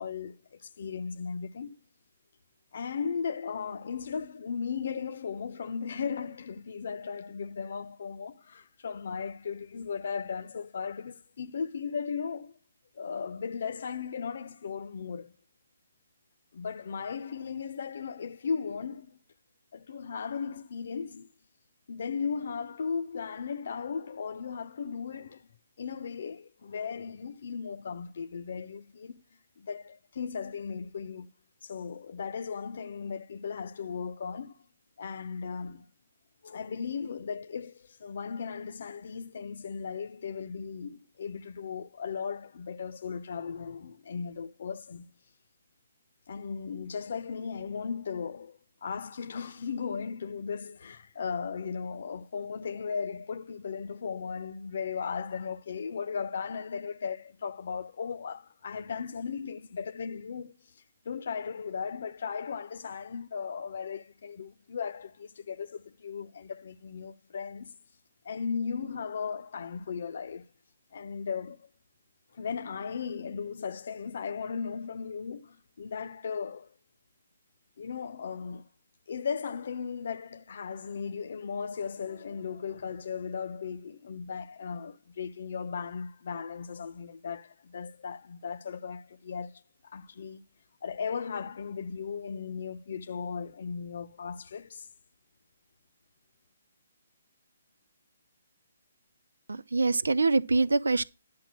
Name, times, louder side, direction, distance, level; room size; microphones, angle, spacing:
voice 1, 0.0-1.8 2.7-12.6 13.0-15.3 16.5-19.2 19.7-21.3 21.9-25.5 25.8-29.2 29.6-31.3 31.6-34.6 35.0-35.9 36.4-45.1 46.3-60.6 61.0-67.8 68.2-70.5 70.9-71.7 72.3-76.7 77.8-78.7 79.1-89.5 89.8-90.4 90.8-94.9, left 6 dB, 60° left, 0.9 m, -36 dB
voice 2, 99.5-101.0, right 3 dB, 85° right, 0.9 m, -25 dB
10.5 x 5.9 x 6.1 m
figure-of-eight pair, 140°, 0 cm